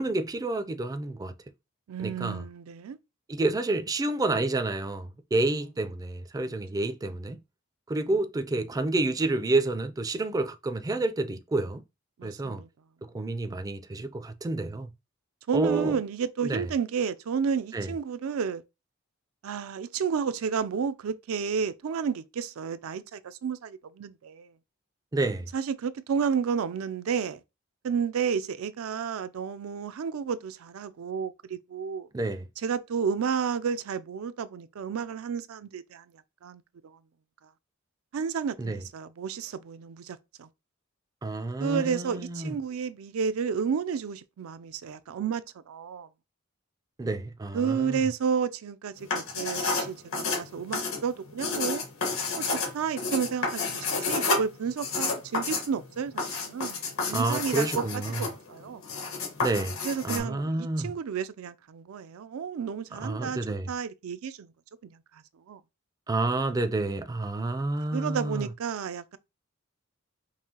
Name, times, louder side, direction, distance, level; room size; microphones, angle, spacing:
voice 1, 0.0-1.3 2.0-2.4 3.3-7.4 7.9-11.8 12.2-12.6 13.1-14.9 15.5-16.0 16.4-16.7 17.7-17.9 25.1-25.5 32.1-32.5 38.6-38.8 41.2-42.5 47.0-48.0 57.1-58.3 59.4-59.8 60.0-60.9 62.9-63.7 66.1-68.5, right 2 dB, 20° right, 0.3 m, -29 dB
voice 2, 1.9-3.0 12.2-12.7 13.2-13.3 15.5-18.6 19.4-24.5 25.5-27.4 27.8-32.1 32.6-36.0 36.4-36.6 38.1-40.5 41.6-46.1 47.5-51.8 52.4-58.8 59.8-63.4 63.7-64.5 64.8-65.0 65.5-65.6 67.9-69.2, right 6 dB, 85° right, 0.4 m, -31 dB
sound 1, 49.0-60.2, left 3 dB, 80° left, 1.5 m, -30 dB
5.4 x 2.6 x 2.8 m
head